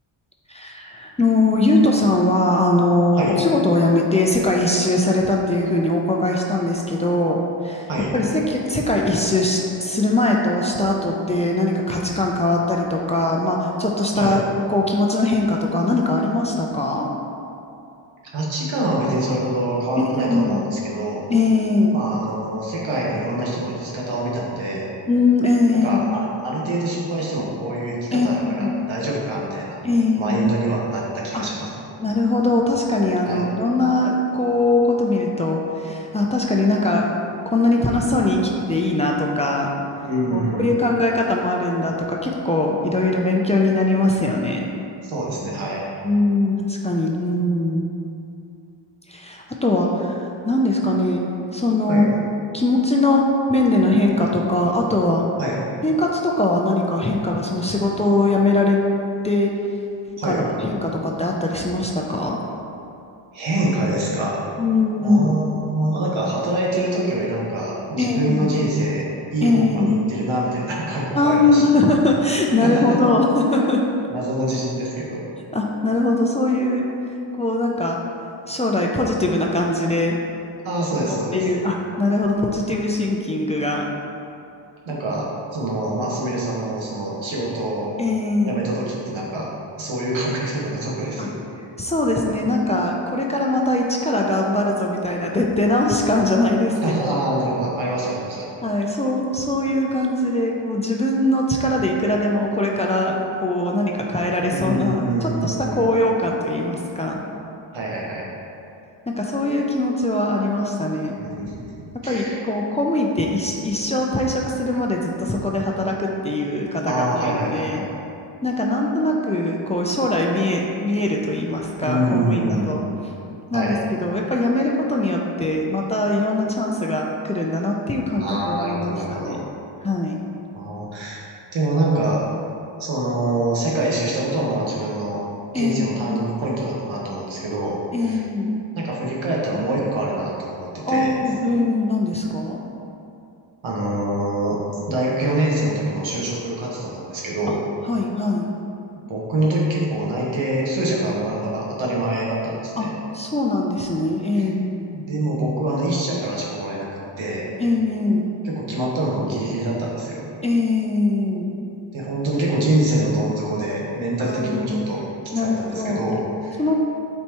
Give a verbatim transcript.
の、ゆうとさんは、あの、お仕はい。事を辞めて世界一周されたっていうふうにお伺いしたんですけど、やっぱりはい。世界、世界一周しする前とした後って何か価値観変わったりとか、まあ、ちょっとしたはい。こう気持ちの変化とか何かありましたか？価値観は別にそれほど変わってないと思うんですけど、ええまあ、あの、世界のいろんな人の生き方を見たので、うん、なんか、えあ、ある程度失敗してもこういう生きえ方だからえ大丈夫かみたいなえマインドにえはなった気がします。なるほど。確かに、あの、はい。いろんな、こう、こと見ると、あ、確かになんか、こんなに楽しそうに生きてていいなとか、うこうこういうん。考え方もあるんだとか、結構いろいろ勉強になりますよね。そうですね。はい。うん、確かに。うん。あとは、何ですかね、その、はい。気持ちの面での変化とか、あとは、はい。生活とかは何か変化が、その仕事を辞められてはい。から変化とかってあったりしましたか？変化ですか。うん、うん。おー、なんか働いてる時よりなんかえ自分の人え生いい方向に行ってええるなみたいな感覚はありました。あーなるほど。謎の自信ですけど。あ、なるほど。そういう、こう、なんか、将来ポジティブな感じでああ、そうです、思っている。そうです。あ、なるほど。ポジティブシンキングが。なんか、その、まあ、すみれさんも、その、仕事を辞めたええ時ってなんか、そういう感覚でもなかったです？そうですね。なんか、これからまた一から頑張るぞみたいな、で、出直し感じゃないですけど、ああ、なるほど。ありました、ありました。はい、そう、そういう感じで、こう、自分の力でいくらでもこれから、こう、何か変えられうーそうな、ちょっとしたん。高揚感といいますか。はいはいはい。なんかそういう気持ちはありましたね。やっぱりこう公務員って一、一生退職するまでずっとそこで働くっていう方がああ、多はいはいはい。いので、なんかなんとなくこう将来見え、見えると言いますうーか、公務員だと。ん。なんはい。ですけど、やっぱり辞めることによってまたいろんなチャンスが来るんだなっていう感覚ああ、はありまなるほど、なるしたね。ほど。はい。あーでもなんか、その、世界一周したことも自分の人生のターニングポイントだったなと思うんですけど、えー、えーなんか振り返ったらもう一個あるなと思ってああ、て、えー、何ですか？あのー大学よねん生の時の就職活動なんですけあ、ど、はい、はい。僕の時結構内定数社からもらうのが当たり前だったんですあ、ね。そうなんですね。えー、でも僕はあのいっ社からしかもらえなくって、えー、結構決まったのもギリギリだったんですよ。えー、で、本当に結構人生のどん底で、メンタル的にもちょっときつかなるったんですけほど。え、ど、その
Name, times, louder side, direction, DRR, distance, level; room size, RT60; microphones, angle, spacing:
voice 1, 0.5-14.4 14.7-17.1 20.0-20.7 21.3-22.0 25.1-26.0 28.1-28.7 29.8-30.4 31.3-31.4 32.0-37.1 37.5-39.7 40.3-44.6 46.0-47.8 49.1-51.2 51.5-52.2 52.5-55.2 55.8-58.8 59.2-59.5 60.2-62.4 64.6-65.4 68.0-68.5 69.4-69.9 71.1-73.8 75.5-76.9 77.4-78.0 78.5-80.2 81.1-83.9 88.0-88.6 91.2-91.3 91.8-97.2 98.6-107.2 109.1-111.2 112.0-117.8 118.4-122.8 123.5-129.5 129.8-130.2 135.5-136.0 137.9-138.5 140.9-142.6 147.8-148.5 152.8-152.9 153.1-154.9 157.6-158.3 160.4-161.5 164.2-164.8 165.3-166.2 166.6-166.7, left 2 dB, 15° left, -1 dB, 0.6 m, -21 dB
voice 2, 18.3-21.2 21.9-24.9 25.8-29.8 30.2-31.7 33.2-33.4 40.0-40.8 45.0-45.8 51.9-52.0 55.4-55.6 60.2-60.4 63.3-64.4 65.0-69.0 69.3-71.6 72.6-73.0 74.1-75.2 80.6-81.5 84.8-87.9 88.4-89.5 89.8-91.3 96.8-98.5 104.5-105.9 107.7-108.2 111.2-111.7 112.0-112.4 116.9-117.9 121.8-122.9 123.5-123.8 128.2-129.4 130.5-131.2 131.5-132.2 132.8-135.2 135.5-138.2 138.7-141.1 143.6-144.6 144.9-147.6 149.1-152.9 154.4-154.5 154.9-156.9 157.2-157.4 158.4-160.2 161.9-165.0 165.3-166.6, right 1 dB, 75° right, -4 dB, 1.4 m, -25 dB
8.1 x 4.4 x 3.1 m, 2.7 s
cardioid pair, 80°, 47 cm